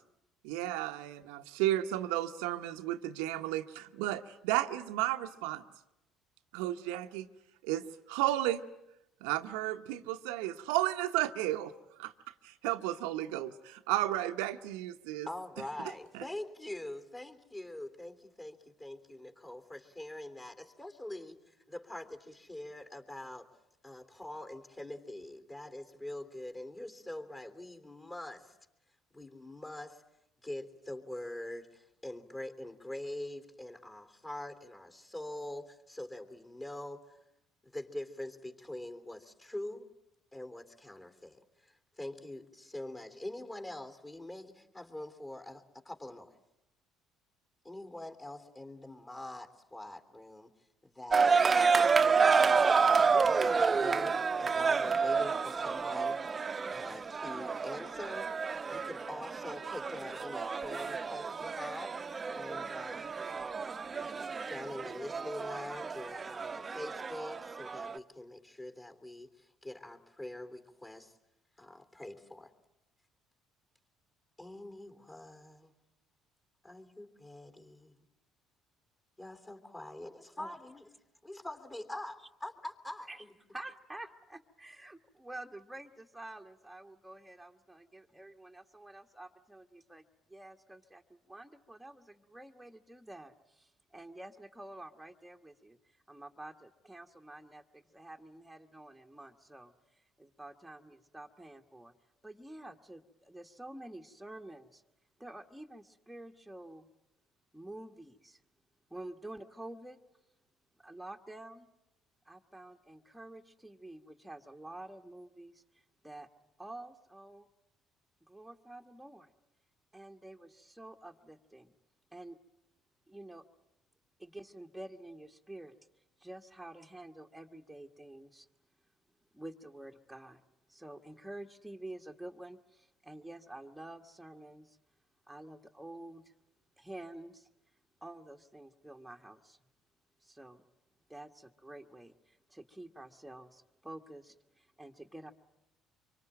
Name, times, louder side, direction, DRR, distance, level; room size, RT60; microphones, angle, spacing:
voice 1, 0.4-5.6 6.5-7.3 7.6-8.6 9.2-11.7 12.0-12.1 12.4-15.3 16.1-16.2, right 15 dB, 80° right, 8 dB, 0.9 m, -33 dB
voice 2, 15.2-23.5 23.8-28.5 29.1-30.0 30.4-37.0 37.6-39.9 40.3-46.4 47.6-50.5 50.8-51.3 51.9-61.9 62.3-63.0 64.5-71.1 71.6-72.5 74.4-75.7 76.6-77.9 79.2-80.9 81.2-83.3, left 1 dB, 20° left, 8 dB, 3.4 m, -44 dB
sound 1, 51.1-68.0, right 5 dB, 30° right, 0.9 m, -30 dB
voice 3, 83.5-99.7 100.2-101.9 102.2-104.8 105.2-106.9 107.5-108.4 108.9-110.0 110.8-111.7 112.2-116.3 116.6-117.5 118.3-119.3 119.9-121.7 122.1-122.4 123.1-123.4 124.2-125.7 126.2-128.5 129.3-130.4 130.7-134.8 135.3-136.3 136.8-137.5 138.0-139.6 140.2-140.6 141.1-145.3, right 1 dB, ahead, 1 dB, 1.6 m, -49 dB
25.0 x 24.0 x 9.0 m, 0.86 s
hypercardioid pair, 65°, 0 cm